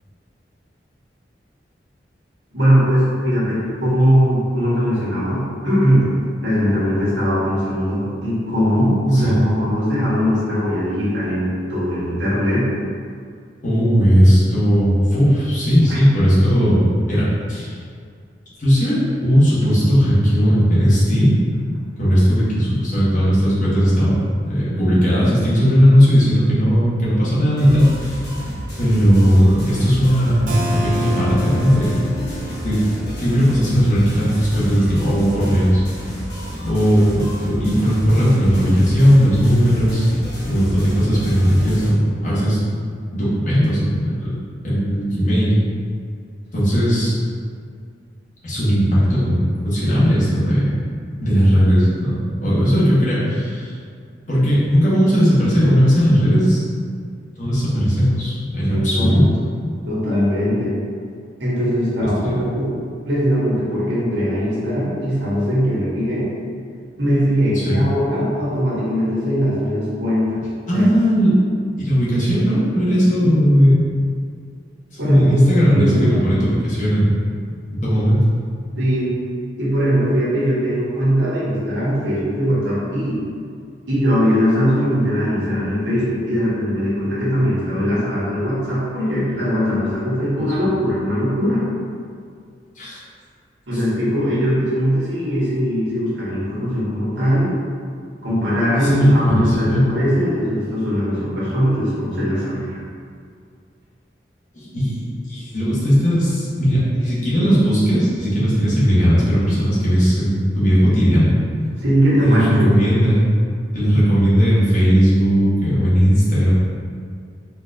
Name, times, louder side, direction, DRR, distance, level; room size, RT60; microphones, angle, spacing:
voice 1, 2.5-6.1 6.4-12.7 15.9-16.0 58.7-59.2 59.9-60.7 61.4-62.7 63.0-66.3 67.0-70.4 70.7-70.8 73.1-73.4 75.0-76.2 78.8-79.1 79.6-83.2 83.9-91.6 93.7-97.5 98.2-102.8 111.8-112.7, equal, 85° right, -8 dB, 1.1 m, -20 dB
voice 2, 9.1-9.4 13.6-17.8 18.6-21.4 22.0-28.2 28.8-32.0 32.6-32.8 33.2-35.8 36.6-40.0 40.5-42.6 43.1-44.4 44.6-45.6 46.5-47.1 48.4-50.8 51.2-52.1 52.4-53.7 54.3-56.6 57.4-59.2 62.2-62.3 67.5-67.8 70.7-71.3 71.8-73.8 75.0-77.2 77.7-78.3 92.8-93.0 98.8-99.8 104.5-111.3 112.2-113.2 113.7-116.5, equal, 45° left, -9 dB, 1.0 m, -17 dB
sound 1, 27.6-41.9, equal, 70° left, 1.0 m, -30 dB
Keyboard (musical), 30.5-36.0, equal, 45° right, 0.5 m, -31 dB
3.9 x 2.3 x 2.6 m, 2.2 s
head